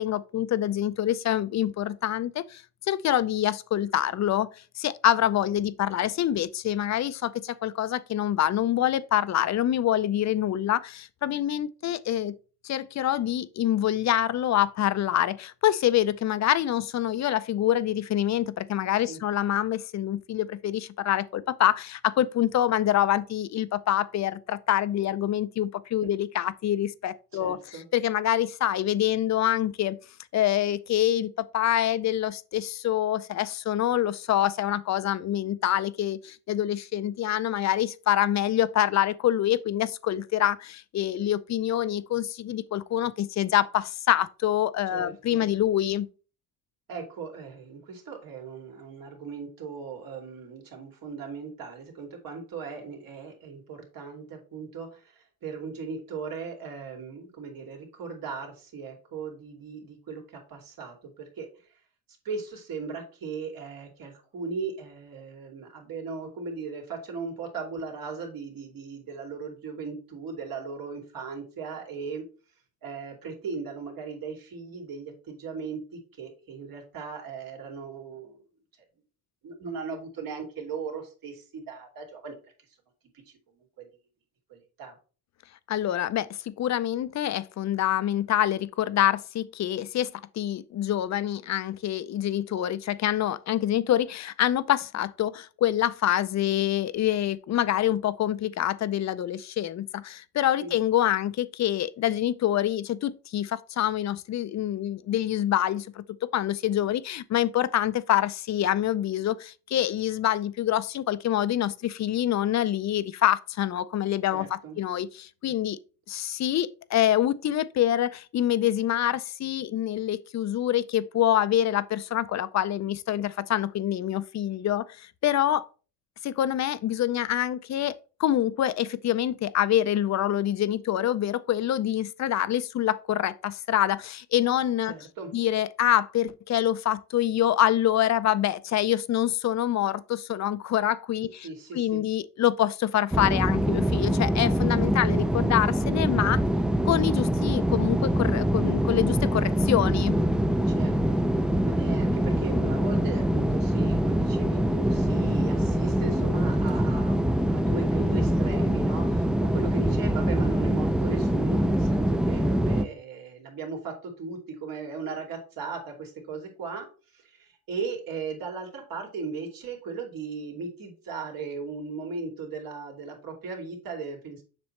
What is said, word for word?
tengo appunto da genitore sia importante, cercherò di ascoltarlo, se avrà voglia di parlare. Se invece magari so che c'è qualcosa che non va, non vuole parlare, non mi vuole dire nulla, probabilmente, ehm, cercherò di invogliarlo a parlare. Poi se vedo che magari non sono io la figura di riferimento, perché magari Sì. sono la mamma, essendo un figlio preferisce parlare col papà, a quel punto manderò avanti il papà per trattare degli argomenti un po' più delicati rispetto Certo. perché magari sai, vedendo anche, ehm, che il papà è dello stesso sesso, non lo so se è una cosa mentale che gli adolescenti hanno, magari s farà meglio a parlare con lui e quindi ascolterà, ehm, le opinioni e i consigli di qualcuno che ci è già passato, uhm, prima Certo. di lui. Ecco, ehm, questo è un è un argomento, uhm, diciamo fondamentale. Secondo te quanto è ne è è importante appunto per un genitore, ehm, come dire, ricordarsi ecco di di di quello che ha passato? Perché spesso sembra che ehm, che alcuni, ehm, abbiano come dire, facciano un po' tabula rasa di di di della loro gioventù, della loro infanzia e, ehm, pretendano magari dai figli degli atteggiamenti che che in realtà erano cioè n non hanno avuto neanche loro stessi da da giovani, perché sono tipici comunque di di di quell'età. Allora, beh, sicuramente è fondamentale ricordarsi che si è stati giovani anche i genitori, cioè che hanno anche i genitori hanno passato quella fase, ehm, magari un po' complicata dell'adolescenza. Però Mh. ritengo anche che da genitori, cioè tutti facciamo i nostri mhmm, degli sbagli, soprattutto quando si è giovani, ma è importante farsi, a mio avviso, che gli sbagli più grossi in qualche modo i nostri figli non li rifacciano come li abbiamo fatti Certo. noi. Quindi sì, è utile per immedesimarsi nelle chiusure che può avere la persona con la quale mi sto interfacciando, quindi mio figlio, però secondo me bisogna anche comunque effettivamente avere il ruolo di genitore, ovvero quello di instradarli sulla corretta strada e non Certo. dire: "Ah, perché l'ho fatto io allora vabbè, cioè io s non sono morto, sono ancora qui, Sì, sì, sì. quindi lo posso far fare anche a mio figlio." Cioè è fondamentale ricordarsene, ma con i giusti comunque corre con con le giuste correzioni. Certo, eh, anche perché a volte appunto si come dicevi tu, si assiste insomma a a a due due estremi, no, quello che dice: "Eh vabbè, ma non è morto nessuno." Nel senso che vabbè, l'abbiamo fatto tutti, come è una ragazzata, queste cose qua. E, ehm, dall'altra parte invece quello di mitizzare un momento della della propria vita, de pens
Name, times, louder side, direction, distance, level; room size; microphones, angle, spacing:
voice 1, 0.0-4.5 4.8-12.4 12.6-27.6 27.9-30.0 30.3-46.1 85.7-106.0 106.3-115.8 116.1-125.7 126.2-134.9 135.3-141.5 141.8-146.4 146.8-150.2, left 12 dB, 50° left, 0.5 m, -26 dB
voice 2, 27.4-27.9 44.9-45.5 46.9-61.5 62.2-72.2 72.8-75.8 76.2-78.4 79.4-82.4 83.1-83.2 83.5-83.9 84.5-84.9 100.6-100.7 114.3-114.8 134.9-135.3 141.4-142.0 150.7-151.2 151.6-166.8 167.1-174.4, right 4 dB, 70° right, 2.6 m, -37 dB
sound 1, 143.1-162.8, equal, ahead, 0.4 m, -24 dB
7.3 x 6.1 x 3.2 m
cardioid pair, 90°, 36 cm